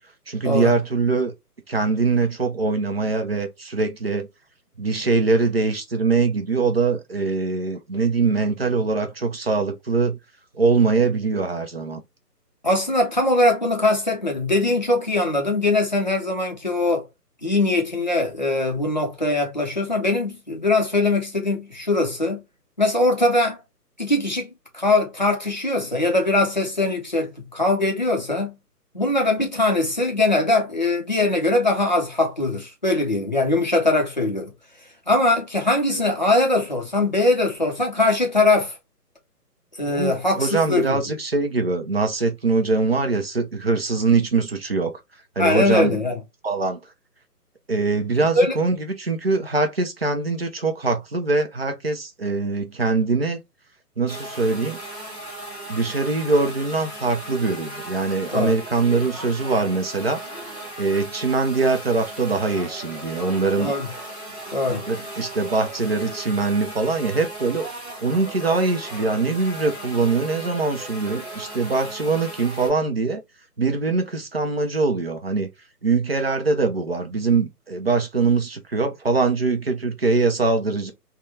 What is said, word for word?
Çünkü Doğru. diğer türlü kendinle çok oynamaya ve sürekli bir şeyleri değiştirmeye gidiyor. O da eee, ne diyeyim mental olarak çok sağlıklı olmayabiliyor her zaman. Aslında tam olarak bunu kastetmedim. Dediğin çok iyi anladım. Gene sen her zamanki o iyi niyetinle e, bu noktaya yaklaşıyorsun. Ama benim biraz söylemek istediğim şurası. Mesela ortada iki kişi kav- tartışıyorsa ya da biraz seslerini yükseltip kavga ediyorsa bunlardan bir tanesi genelde e, diğerine göre daha az haklıdır. Böyle diyelim. Yani yumuşatarak söylüyorum. Ama ki hangisine A'ya da sorsan B'ye de sorsan karşı taraf e, Bu hocam haksızdır diyor. birazcık şey gibi Nasrettin hocam var ya sı- hırsızın hiç mi suçu yok? Hani Aynen hocam öyle. Yani. falan. Ee, birazcık Öyle. onun gibi çünkü herkes kendince çok haklı ve herkes e, kendini nasıl söyleyeyim dışarıyı gördüğünden farklı görüyor. Yani Doğru. Amerikanların sözü var mesela e, çimen diğer tarafta daha yeşil diye. Onların Doğru. Doğru. işte bahçeleri çimenli falan ya hep böyle onunki daha yeşil ya ne gübre kullanıyor ne zaman suluyor işte bahçıvanı kim falan diye birbirini kıskanmacı oluyor. Hani ülkelerde de bu var. Bizim e, başkanımız çıkıyor falanca ülke Türkiye'ye saldıracak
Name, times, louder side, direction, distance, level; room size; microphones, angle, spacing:
voice 1, 0.3-1.3 1.7-4.3 4.8-10.2 10.6-12.0 39.9-45.0 45.4-46.0 46.4-46.8 47.7-53.4 54.0-54.8 55.7-60.2 60.8-63.7 64.7-67.7 68.0-73.2 73.6-75.5 75.8-80.9, right 3 dB, 40° right, 0.5 m, -22 dB
voice 2, 12.6-17.0 17.4-22.4 22.8-23.6 24.0-28.6 28.9-34.5 35.1-38.8 39.8-41.1 45.4-46.2 48.3-48.5 58.3-58.5 63.6-63.9 64.5-64.8, left 2 dB, 30° left, 0.5 m, -21 dB
sound 1, 54.1-72.7, right 1 dB, ahead, 0.8 m, -37 dB
3.5 x 2.1 x 2.7 m
hypercardioid pair, 165°, 48 cm